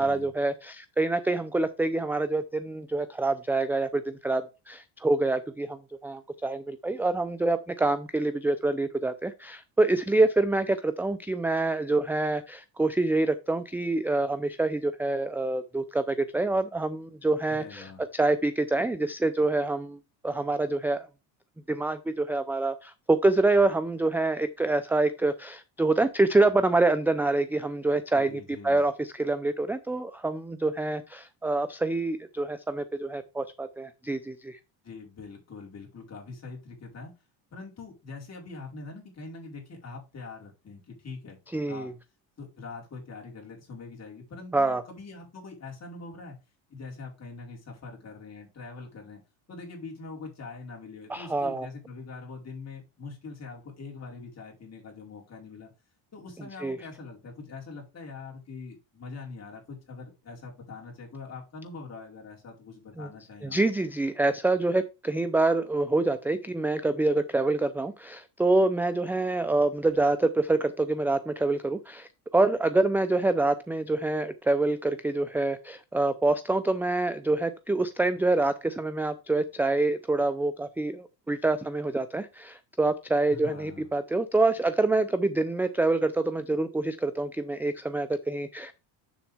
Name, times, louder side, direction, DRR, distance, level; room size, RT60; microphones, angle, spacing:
voice 1, 0.0-21.1 21.7-34.6 41.5-41.9 44.5-44.8 51.1-51.7 56.6-56.8 63.0-63.1 63.4-88.7, right 2 dB, 5° right, 12 dB, 0.4 m, -26 dB
voice 2, 17.5-18.0 28.1-28.8 34.8-37.1 37.5-41.4 41.7-41.9 42.4-46.4 46.7-49.2 49.5-55.7 56.1-63.6 83.3-83.9, left 4 dB, 30° left, -2 dB, 4.7 m, -43 dB
7.2 x 7.0 x 3.5 m, 0.29 s
cardioid pair, 105°, 49 cm